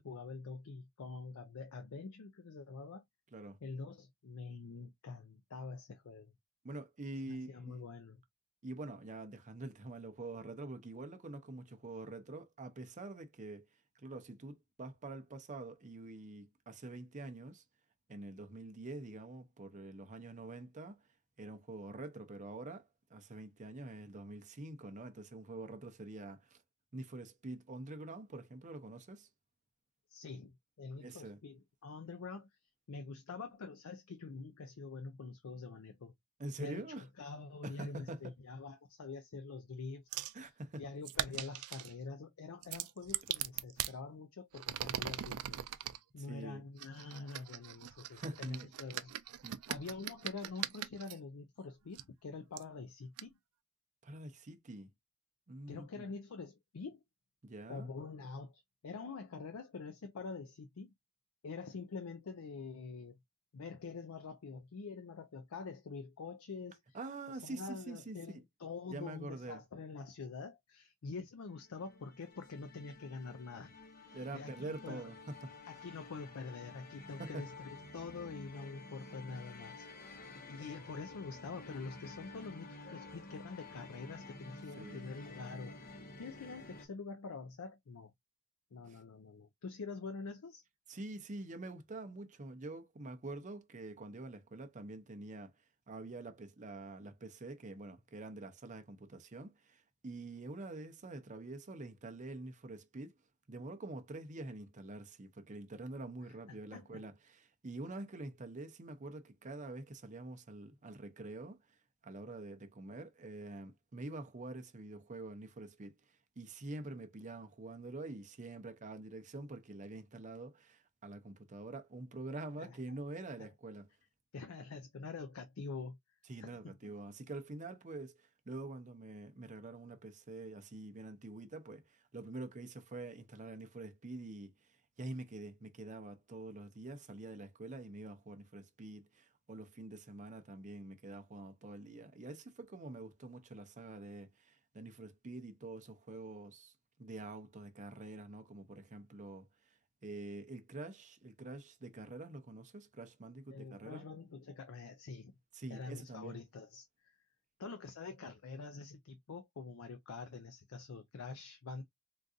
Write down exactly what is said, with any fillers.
jugaba el Donkey Kong Adventure, creo que se llamaba. Claro. El dos, me encantaba ese juego. Bueno, y... Hacía muy bueno. Y bueno, ya dejando el tema de los juegos retro, porque igual no conozco muchos juegos retro, a pesar de que, claro, si tú vas para el pasado y, y hace veinte años, en el dos mil diez, digamos, por eh, los años noventa, era un juego retro, pero ahora, hace veinte años, es el dos mil cinco, ¿no? Entonces un juego retro sería Need for Speed Underground, por ejemplo, ¿lo conoces? Sí, el Need for Ese. Speed Underground me gustaba, pero sabes que yo nunca he sido bueno con los juegos de manejo. ¿En Diario serio? chocaba, diario me estrellaba, no sabía hacer los drifts, diario perdía las carreras. Eran, eran juegos que me desesperaban mucho porque perdía el ritmo. No era Sí. nada bueno en esos, en esos juegos. Había uno que era, no me acuerdo si era de los Need for Speed, que era el Paradise City. Paradise City. Creo que era Mm, Need for Speed o ya. Burnout. Era uno de carreras, pero ese Paradise City era simplemente de ver que eres más rápido aquí, eres más rápido acá, destruir coches, Ah, sí, sí, sí, empezar a sí, hacer sí. Ya todo me un acordé. desastre en la ciudad. Y ese me gustaba, ¿por qué? Porque no tenía que ganar nada. Era Y aquí no perder puedo, todo. aquí no puedo perder, aquí tengo que destruir todo y no me importa nada más. Y eh, por eso me gustaba, pero los que son todos los Need for Speed que eran de carreras, que tienes que ir en primer Sí. lugar o tienes que ir en tercer lugar para avanzar, no. No, no, no, no, no. ¿Tú sí eras bueno en esos? Sí, sí, ya me gustaba mucho. Yo me acuerdo que cuando iba a la escuela también tenía, había la, P- la- las P C que, bueno, que eran de las salas de computación. Y en una de esas de travieso le instalé el Need for Speed. Demoró como tres días en instalar, sí, porque el internet no era muy rápido en la escuela. Y una vez que lo instalé, sí me acuerdo que cada vez que salíamos al, al recreo, a la hora de, de comer, eh, me iba a jugar ese videojuego, Need for Speed. Y siempre me pillaban jugándolo y siempre acababa en dirección porque le había instalado a la computadora un programa que no era de la escuela. Es que no era educativo. Sí, no era educativo. Así que al final, pues, luego cuando me, me regalaron una P C así bien antigüita, pues, lo primero que hice fue instalar el Need for Speed y, y ahí me quedé. Me quedaba todos los días, salía de la escuela y me iba a jugar Need for Speed. O los fines de semana también me quedaba jugando todo el día. Y así fue como me gustó mucho la saga de, de Need for Speed y todos esos juegos de autos, de carreras, ¿no? Como por ejemplo, eh, el Crash, el Crash de carreras, ¿lo conoces? Crash Bandicoot de El Crash carreras. Bandicoot de carrera, sí, Sí, eran ese mis también. favoritas. Todo lo que sea de carreras de ese tipo, como Mario Kart, en este caso Crash Bandicoot.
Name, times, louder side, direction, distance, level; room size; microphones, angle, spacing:
voice 1, 0.0-3.0 3.6-6.3 7.3-8.2 30.1-30.5 30.8-32.5 32.9-36.1 36.6-40.3 40.8-45.6 46.1-49.1 49.7-53.4 55.7-57.0 57.7-60.9 61.4-63.2 63.5-67.0 67.3-73.7 74.1-75.1 75.7-88.1 88.7-90.6 106.5-107.0 122.6-122.8 124.3-126.0 126.4-126.9 153.5-155.3 155.7-157.1 157.6-161.8, left 4 dB, 80° left, 0.5 m, -46 dB
voice 2, 6.6-7.9 8.6-13.6 14.0-17.6 18.1-21.0 21.4-26.6 26.9-29.3 31.0-31.4 36.4-37.0 37.6-38.3 40.3-40.8 46.2-46.6 48.1-48.7 49.4-49.6 54.0-54.9 55.5-56.1 57.4-57.9 66.9-68.4 68.9-69.6 74.1-75.5 77.2-77.4 84.8-85.1 88.9-89.0 90.9-95.5 95.9-103.1 103.5-111.6 112.0-115.9 116.4-123.9 126.3-134.5 135.0-146.7 147.0-149.5 150.0-154.0 155.5-156.4, right 2 dB, 35° right, 0.6 m, -46 dB
sound 1, 40.1-40.4 41.0-41.9 42.6-43.9 44.5-46.0 46.8-51.1 51.9-52.0 52.6-52.7 53.2-53.3, right 12 dB, 85° right, 0.4 m, -40 dB
sound 2, 71.5-86.9, left 2 dB, 40° left, 0.8 m, -51 dB
3.8 x 2.4 x 2.4 m
head